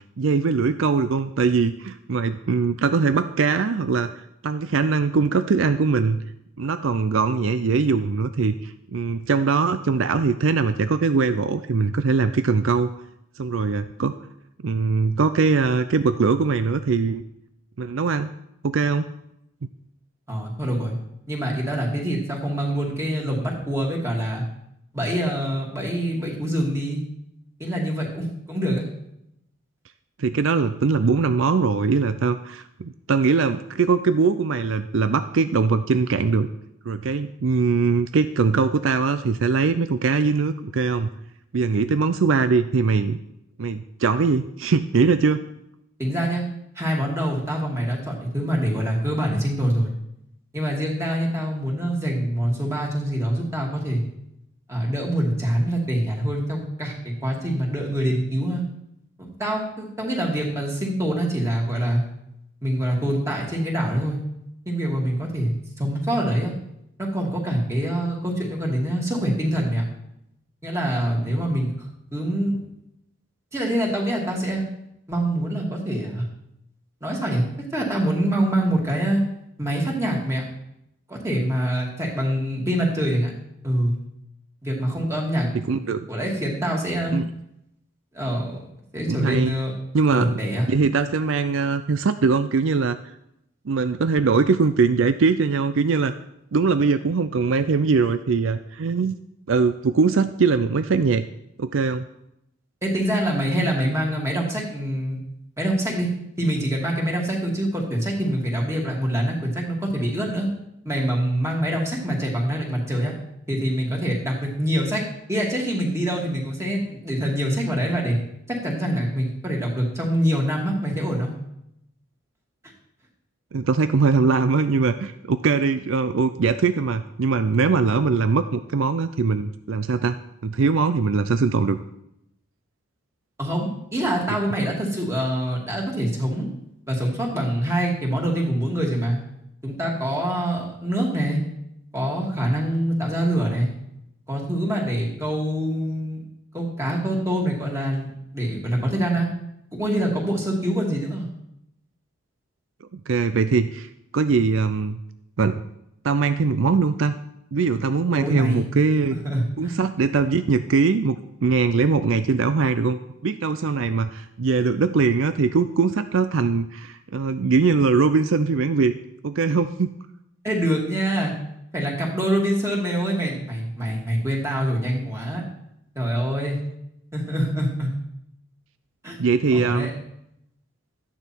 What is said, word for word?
Dây với lưỡi câu được không? Tại vì ngoài ừm, ta có thể bắt cá hoặc là tăng cái khả năng cung cấp thức ăn của mình, nó còn gọn nhẹ dễ dùng nữa thì ừm, trong đó trong đảo thì thế nào mà chả có cái que gỗ thì mình có thể làm cái cần câu, xong rồi à, có ừm, có cái à, cái bật lửa của mày nữa thì mình nấu ăn, ok không? Ờ thôi được rồi, nhưng mà ý tao là thế thì sao không mang luôn cái lồng bắt cua với cả là bẫy ờ, bẫy bẫy thú rừng đi, ý là như vậy cũng cũng được ấy. Thì cái đó là tính là bốn năm món rồi, ý là tao tao nghĩ là cái có cái búa của mày là là bắt cái động vật trên cạn được, rồi cái ừm, cái cần câu của tao á thì sẽ lấy mấy con cá dưới nước, ok không? Bây giờ nghĩ tới món số ba đi, thì mày mày chọn cái gì? Nghĩ ra chưa? Tính ra nhá, hai món đầu tao và mày đã chọn những thứ mà để gọi là cơ bản để sinh tồn rồi, nhưng mà riêng tao nhá, tao muốn ờ, dành món số ba cho gì đó giúp tao có thể ờ, đỡ buồn chán là tẻ nhạt hơn trong cả cái quá trình mà đợi người đến cứu ha. Tao tao nghĩ là việc mà sinh tồn nó chỉ là gọi là mình gọi là tồn tại trên cái đảo đấy thôi, nhưng việc mà mình có thể sống sót ở đấy á, nó còn có cả cái ờ, câu chuyện nó cần đến ờ, sức khỏe tinh thần này, nghĩa là nếu mà mình cứ thế là thế là tao nghĩ là tao sẽ mong muốn là có thể ờ, nói sao nhỉ, chắc là tao muốn mong mang một cái ờ, máy phát nhạc mẹ, có thể mà chạy bằng pin mặt trời chẳng hạn. Ừ, việc mà không có âm nhạc Thì cũng được. có lẽ khiến tao sẽ Ừ, ờ, sẽ cũng trở nên hay. ờ, Nhưng mà buồn tẻ. vậy thì tao sẽ mang ờ, theo sách được không? Kiểu như là mình có thể đổi cái phương tiện giải trí cho nhau, kiểu như là đúng là bây giờ cũng không cần mang thêm cái gì rồi thì à, ừ, một cuốn sách với lại một máy phát nhạc, ok không? Thế tính ra là mày hay là mày mang máy đọc sách, ừm, máy đọc sách đi, thì mình chỉ cần mang cái máy đọc sách thôi, chứ còn quyển sách thì mình phải đọc đi đọc lại một lần á, quyển sách nó có thể bị ướt nữa. Mày mà mang máy đọc sách mà chạy bằng năng lượng mặt trời á, thì thì mình có thể đọc được nhiều sách, ý là trước khi mình đi đâu thì mình cũng sẽ để thật nhiều sách vào đấy, và để chắc chắn rằng là mình có thể đọc được trong nhiều năm á, mày thấy ổn không? Tao thấy cũng hơi tham lam á, nhưng mà ok đi, ờ, ô, giả thuyết thôi mà. Nhưng mà nếu mà lỡ mình làm mất một cái món á thì mình làm sao ta? Mình thiếu món thì mình làm sao sinh tồn được? Ờ không, ý là tao với mày đã thật sự ờ, đã có thể sống và sống sót bằng hai cái món đầu tiên của mỗi người rồi mà. Chúng ta có nước này, có khả năng tạo ra lửa này, có thứ mà để câu câu cá câu tôm này, gọi là để gọi là có thức ăn á, cũng coi như là có bộ sơ cứu còn gì nữa. Ok, vậy thì có gì um, và tao mang thêm một món nữa không ta? Ví dụ tao muốn mang Ôi theo một mày, cái cuốn sách để tao viết nhật ký một ngàn lẻ một ngày trên đảo hoang được không? Biết đâu sau này mà về được đất liền á thì cuốn cuốn sách đó thành ờ, kiểu như là Robinson phiên bản Việt, ok không? ê được nha, phải là cặp đôi Robinson mày ơi, mày mày mày mày quên tao rồi nhanh quá, trời ơi. Vậy thì Ổn ờ, đấy.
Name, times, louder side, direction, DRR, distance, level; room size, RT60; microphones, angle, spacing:
voice 1, 0.2-4.1 4.4-6.2 6.6-12.9 13.4-14.1 14.6-17.2 17.8-18.3 18.6-19.1 30.2-36.5 36.8-41.1 41.5-43.2 43.6-45.4 85.5-86.1 87.1-87.3 89.1-89.5 89.9-90.3 90.7-93.0 93.7-96.1 96.5-99.1 99.5-101.3 101.6-102.0 123.5-130.1 130.4-131.8 152.9-155.0 155.4-155.6 156.0-157.1 157.5-159.2 159.6-161.2 161.4-168.9 169.2-169.9 179.2-179.9, right 4 dB, 70° right, 11 dB, 0.5 m, -21 dB
voice 2, 20.3-20.9 21.3-24.4 24.9-27.0 27.6-28.8 46.0-46.4 46.8-49.9 50.5-54.0 54.7-58.6 59.2-62.0 62.6-64.2 64.7-66.5 67.0-69.8 70.6-72.7 73.5-74.6 75.1-76.2 77.0-77.4 77.7-79.2 79.6-80.4 81.1-83.3 83.6-84.0 84.6-87.2 88.1-88.6 88.9-89.8 90.1-90.7 102.8-105.2 105.6-106.1 106.4-110.5 110.8-113.1 113.5-115.0 115.3-118.2 118.5-121.3 133.4-136.5 136.9-139.2 139.6-141.4 141.9-143.7 144.3-146.2 146.5-149.3 149.7-151.3 158.1-158.7 159.2-159.8 170.4-171.3 171.7-175.4 176.0-176.6 177.1-177.9 179.0-179.2 179.5-179.9, right 1 dB, 15° right, -2 dB, 2.4 m, -25 dB
13.5 x 9.9 x 4.5 m, 0.80 s
head